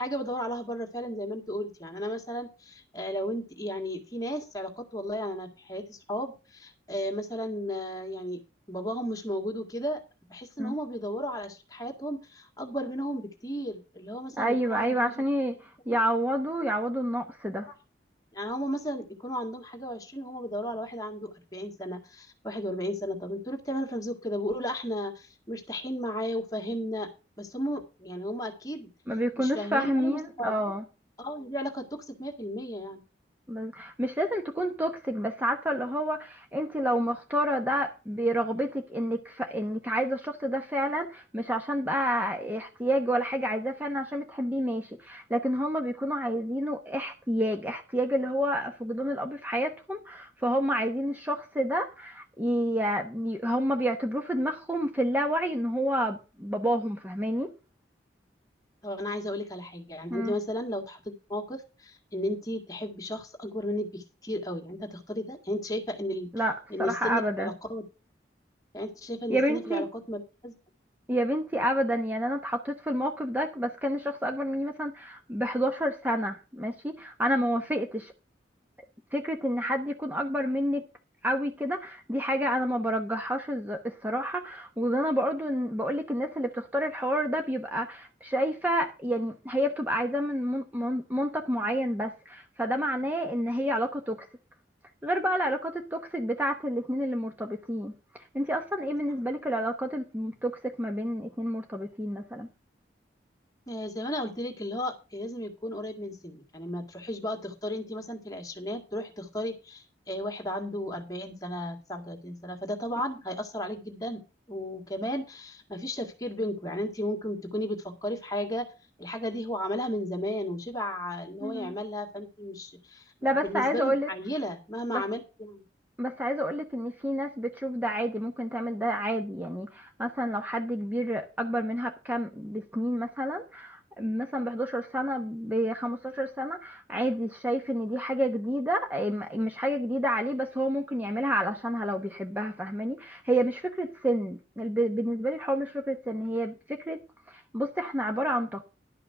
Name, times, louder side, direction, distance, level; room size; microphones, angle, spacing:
voice 1, 0.0-8.4 8.7-10.0 10.3-15.1 15.9-16.0 18.3-27.1 27.4-28.9 29.4-30.6 31.2-33.0 58.8-66.3 66.7-67.8 68.7-70.5 103.7-114.2 114.5-118.7 119.0-125.6, equal, 20° left, 1.9 m, -34 dB
voice 2, 14.4-17.7 29.1-30.8 33.5-57.5 60.1-60.3 66.3-67.5 69.3-69.8 71.1-78.1 79.1-80.9 81.2-94.3 95.0-102.5 121.4-121.7 123.2-124.1 124.9-125.0 126.0-147.0 147.3-148.6, equal, 10° right, 0.9 m, -29 dB
11.5 x 5.7 x 6.5 m
head